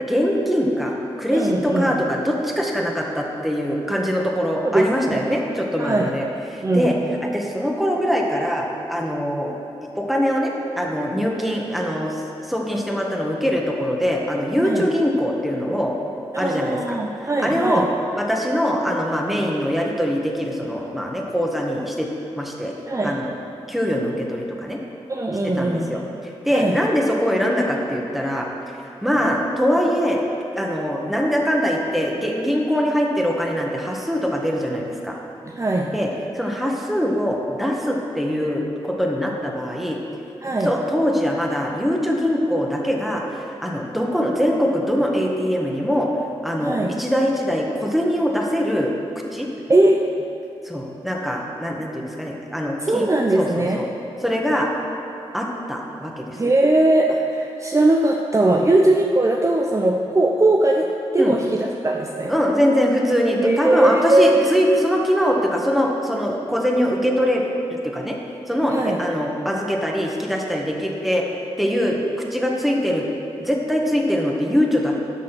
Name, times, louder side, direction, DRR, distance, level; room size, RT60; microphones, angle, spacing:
voice 1, 0.1-6.3 6.5-7.0 7.2-9.5 10.0-15.9 16.4-17.8 18.1-22.1 22.4-22.7 23.0-23.3 23.7-24.8 25.5-26.0 26.4-28.5 29.0-30.2 30.5-35.2 35.9-40.0 40.6-43.2 43.6-46.1 46.4-48.9 49.3-49.5 50.6-53.1 53.3-53.9 54.2-54.7 55.3-56.5 61.2-61.4 62.3-67.4 67.7-68.2 68.5-71.2 71.6-72.0 72.3-73.1 73.4-74.9, equal, ahead, -1 dB, 1.7 m, -22 dB
voice 2, 1.3-2.0 4.6-5.4 5.8-6.1 6.6-6.9 14.6-14.9 16.3-17.9 22.9-23.1 25.1-26.0 26.5-26.8 35.5-35.9 40.4-40.7 46.6-46.9 49.7-50.0 52.8-53.8 56.3-62.3 63.4-64.5 68.7-69.0, right 2 dB, 30° right, 1 dB, 0.7 m, -20 dB
10.5 x 6.2 x 6.2 m, 2.8 s
cardioid pair, 50°, 11 cm